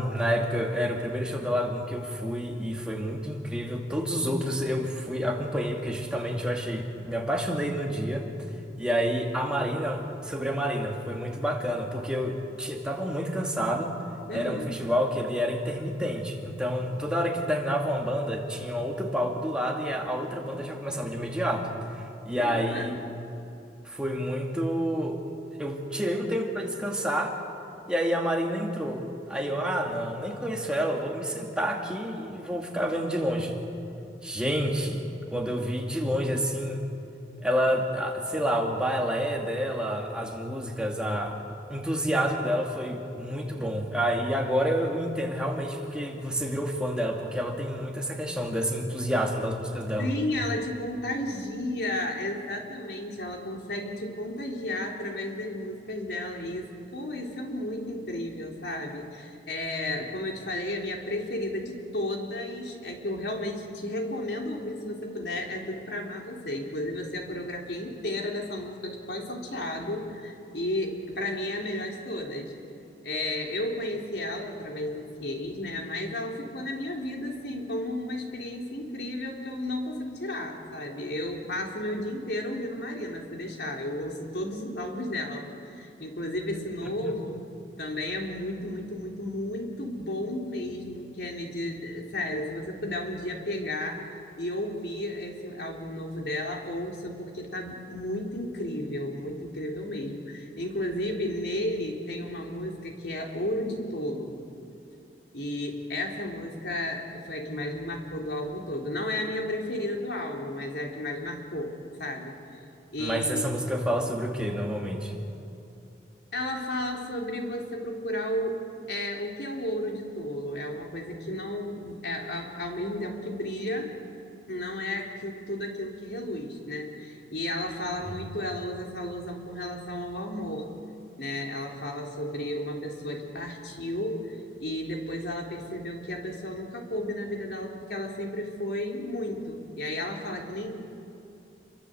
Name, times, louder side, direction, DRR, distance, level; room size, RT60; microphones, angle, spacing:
voice 1, 0.0-8.3 8.8-14.0 14.3-21.7 22.2-23.0 23.8-25.2 25.6-27.4 27.9-33.5 34.2-36.8 37.4-41.4 41.7-50.1 86.8-86.9 113.0-115.2 128.0-128.3, equal, 5° right, 0 dB, 2.4 m, -29 dB
voice 2, 14.3-14.7 22.4-22.9 50.0-72.5 73.0-87.4 87.8-94.1 94.4-104.4 105.3-112.4 112.9-113.4 116.3-123.9 124.5-130.7 131.2-140.8, left 1 dB, 75° left, 1 dB, 3.7 m, -33 dB
28.5 x 22.5 x 8.0 m, 2.8 s
head